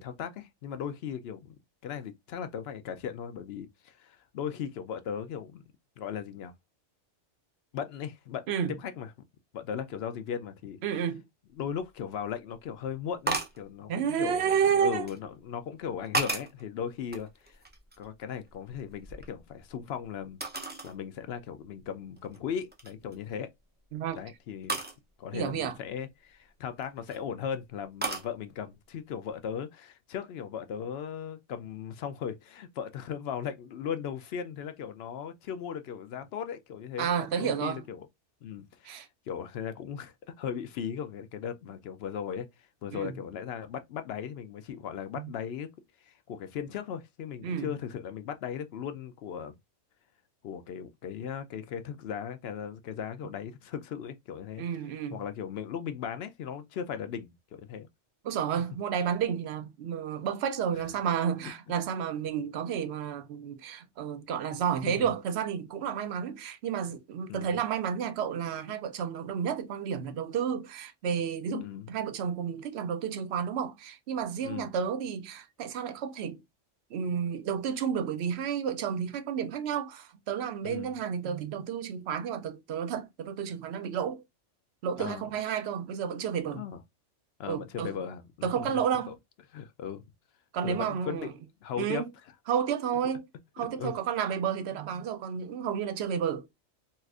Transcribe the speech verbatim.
trong tác ấy, nhưng mà đôi khi kiểu cái này thì chắc là tớ phải cải thiện thôi, bởi vì đôi khi kiểu vợ tớ kiểu gọi là gì nhỉ, bận ấy, bận ừ tiếp khách mà, vợ tớ là kiểu giao dịch viên mà, thì ừ ừ đôi lúc kiểu vào lệnh nó kiểu hơi muộn ấy, kiểu nó cũng kiểu ừ nó nó cũng kiểu ảnh hưởng ấy, thì đôi khi ờ, có cái này có thể mình sẽ kiểu phải xung phong là là mình sẽ là kiểu mình cầm cầm quỹ đấy, kiểu như thế Vâng, đấy, thì có thể hiểu là mình hiểu. sẽ thao tác nó sẽ ổn hơn là vợ mình cầm, chứ kiểu vợ tớ trước kiểu vợ tớ cầm xong rồi vợ tớ vào lệnh luôn đầu phiên, thế là kiểu nó chưa mua được kiểu giá tốt ấy, kiểu như thế, À, tớ đôi hiểu khi rồi. là kiểu ừ, kiểu thế là cũng hơi bị phí của cái, cái đợt mà kiểu vừa rồi ấy, vừa rồi là Ừ kiểu lẽ ra bắt bắt đáy thì mình mới chỉ gọi là bắt đáy của cái phiên trước thôi, chứ mình cũng ừ chưa thực sự là mình bắt đáy được luôn của của cái cái cái cái thực giá, cái, cái giá kiểu đáy thực sự ấy, kiểu như ừ thế, ừ hoặc là kiểu mình lúc mình bán ấy thì nó chưa phải là đỉnh, kiểu như thế. Ôi giời ơi, mua đáy bán đỉnh thì là ờ, bốc phách rồi, làm sao mà làm sao mà mình có thể mà ờ, gọi là giỏi thế được. Thật ra thì cũng là may mắn, nhưng mà d- tớ thấy Ừ, là may mắn nhà cậu là hai vợ chồng nó đồng nhất về quan điểm là đầu tư về, ví dụ ừ, hai vợ chồng cùng thích làm đầu tư chứng khoán đúng không? Nhưng mà riêng nhà ừ, tớ thì tại sao lại không thể ừm, đầu tư chung được, bởi vì hai vợ chồng thì hai quan điểm khác nhau. Tớ làm bên ngân ừ, hàng thì tớ thích đầu tư chứng khoán, nhưng mà tớ tớ nói thật, tớ đầu tư chứng khoán đang bị lỗ, lỗ từ ờ, hai không hai hai cơ, bây giờ vẫn chưa về bờ. ờ, ờ, Ừ, vẫn chưa tớ, về bờ à? tớ không cắt lỗ đâu. Ừ, Ừ, thế là mà vẫn quyết định ừ, hold tiếp. hold tiếp thôi, hold tiếp thôi, Ừ, có con nào về bờ thì tớ đã bán rồi, còn những hầu như là chưa về bờ.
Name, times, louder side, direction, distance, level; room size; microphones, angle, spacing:
voice 1, 0.0-1.6 1.8-5.6 6.0-6.5 7.7-8.5 8.8-9.1 9.5-10.8 11.6-17.6 18.0-23.5 24.1-24.8 25.2-38.1 38.4-42.5 42.8-45.7 46.0-49.5 50.4-54.6 55.1-57.9 60.7-60.8 64.9-65.1 67.3-67.6 71.5-71.9 74.4-74.7 80.6-80.9 85.0-85.3 86.5-86.8 87.4-88.8 89.1-89.2 89.5-90.0 90.6-91.3 91.6-92.0 93.6-94.0, left 8 dB, 65° left, 0.7 m, -37 dB
voice 2, 10.8-11.2 13.9-15.1 23.9-24.2 25.3-25.8 37.0-37.8 38.8-39.1 42.9-43.2 45.2-45.3 47.4-47.7 54.6-55.2 58.2-76.4 76.9-84.2 84.8-86.6 87.5-88.0 88.4-89.1 90.5-91.3 91.8-92.1 92.5-93.2 93.6-96.5, right 8 dB, 65° right, 0.8 m, -31 dB
sound 1, 11.8-11.9 13.3-13.6 14.4-15.2 15.8-16.6 17.1-18.1 18.5-19.8 20.4-21.0 21.4-21.5 22.2-22.4 22.7-23.1 24.7-25.0 26.7-27.2 28.0-28.3, right 3 dB, 15° right, 0.3 m, -34 dB
4.2 x 2.4 x 2.3 m
omnidirectional pair, 1.2 m